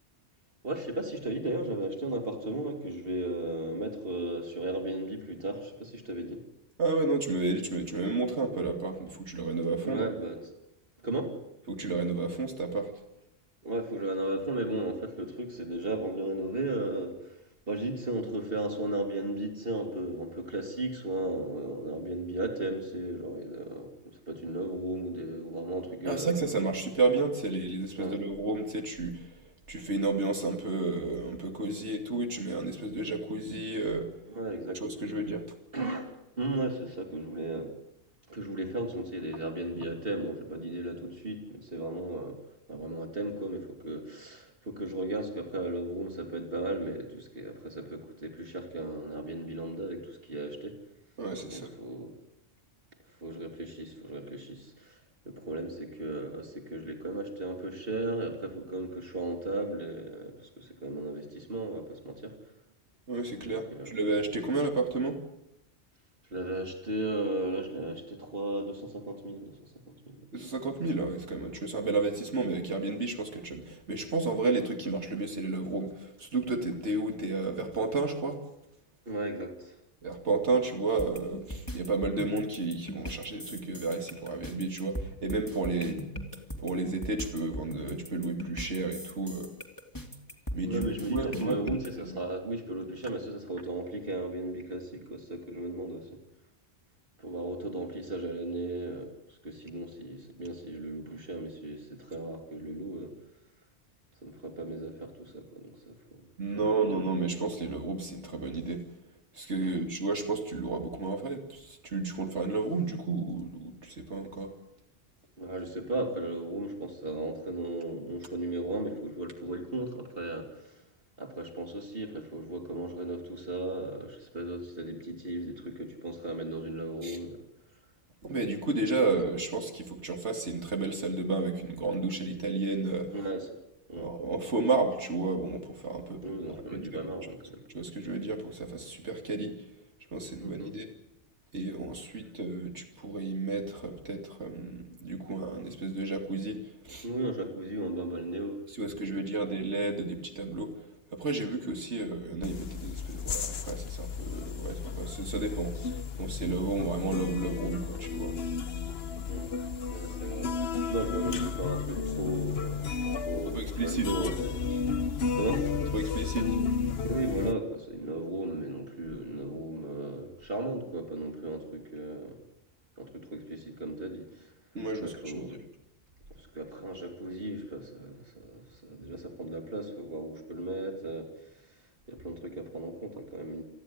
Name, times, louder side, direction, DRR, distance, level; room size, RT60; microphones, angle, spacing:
voice 1, 0.6-6.4 9.8-10.5 11.0-11.4 13.6-17.4 17.7-26.5 28.0-28.2 34.4-34.8 35.7-36.1 36.4-37.7 38.3-42.4 42.7-50.8 51.5-52.2 53.2-55.0 55.3-62.4 63.5-64.0 66.3-70.2 79.1-79.7 90.6-96.1 97.2-99.1 99.4-103.1 104.2-106.2 106.5-106.9 109.6-109.7 115.4-120.8 121.2-127.4 133.1-133.5 133.9-134.1 136.2-137.6 140.4-140.7 147.0-148.6 149.1-149.3 159.3-159.5 159.9-164.6 165.3-165.7 167.0-172.4 173.0-174.5 175.0-175.6 176.4-181.3 182.1-183.6, right 1 dB, 55° right, 3 dB, 3.5 m, -35 dB
voice 2, 6.8-10.1 11.7-12.9 26.0-34.1 34.7-35.4 51.2-51.7 63.1-65.2 70.3-78.4 80.0-86.0 86.6-89.5 90.5-91.7 92.0-92.2 106.4-108.9 109.3-114.5 127.0-127.2 128.2-133.1 134.0-137.0 137.7-139.6 140.1-140.9 141.5-147.1 148.7-158.4 163.5-164.3 165.9-166.6 174.7-175.4, right 3 dB, 90° right, 3 dB, 2.9 m, -32 dB
sound 1, 81.0-91.9, equal, 20° left, 2.6 m, -40 dB
sound 2, 152.4-167.5, left 6 dB, 65° left, 1.2 m, -33 dB
28.0 x 11.0 x 9.9 m, 0.87 s
omnidirectional pair, 1.1 m